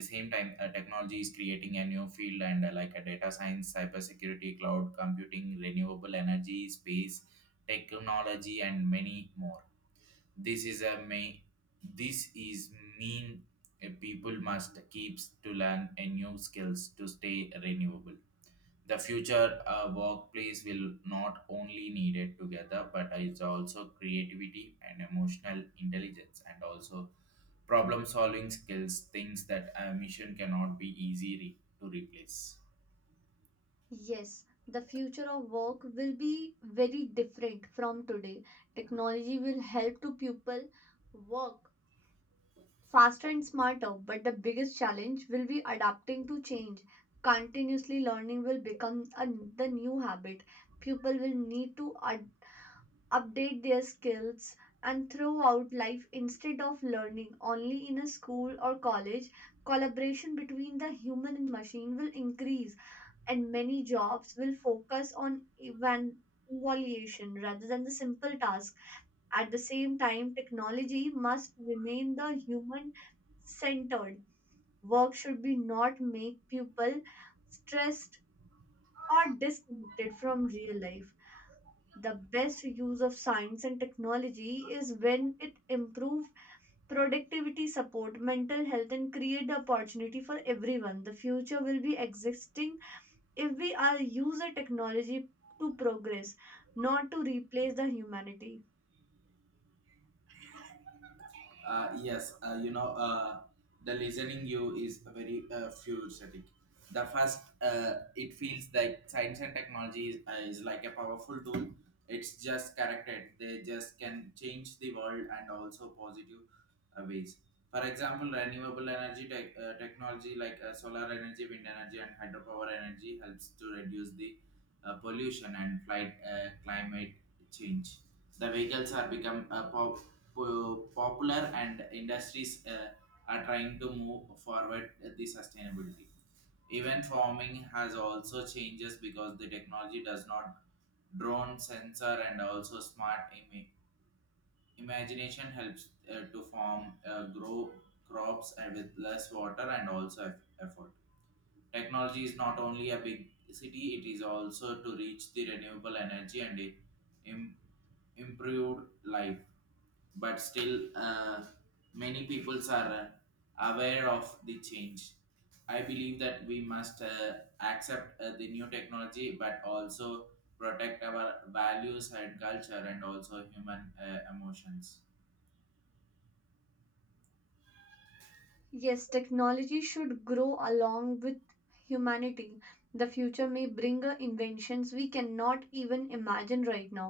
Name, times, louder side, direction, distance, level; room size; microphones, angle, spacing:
voice 1, 0.0-9.6 10.0-11.4 11.8-13.4 13.8-18.2 18.9-27.1 27.7-31.5 31.8-32.6 42.6-42.7 78.9-79.1 79.8-80.2 81.3-81.6 81.9-82.0 84.6-84.7 96.8-96.9 100.3-103.5 103.8-106.5 106.8-111.8 112.1-116.5 116.9-117.3 117.7-124.4 124.8-127.2 127.5-128.0 128.4-136.0 136.7-140.6 141.1-143.7 144.8-150.9 151.7-156.8 157.2-157.6 158.2-159.5 160.1-161.6 161.9-163.2 163.5-165.1 165.7-175.0 177.7-178.5, right 4 dB, 70° right, 0.7 m, -38 dB
voice 2, 33.9-34.4 34.7-38.6 38.9-40.7 41.1-41.5 42.9-52.8 53.1-66.1 66.5-69.0 69.3-73.1 73.5-74.2 74.8-77.3 77.7-78.1 79.1-81.4 82.0-85.3 85.7-86.6 86.9-93.0 93.4-95.2 95.6-98.6 178.7-181.3 181.9-187.0, equal, 10° right, 1.5 m, -34 dB
5.0 x 3.3 x 3.2 m
head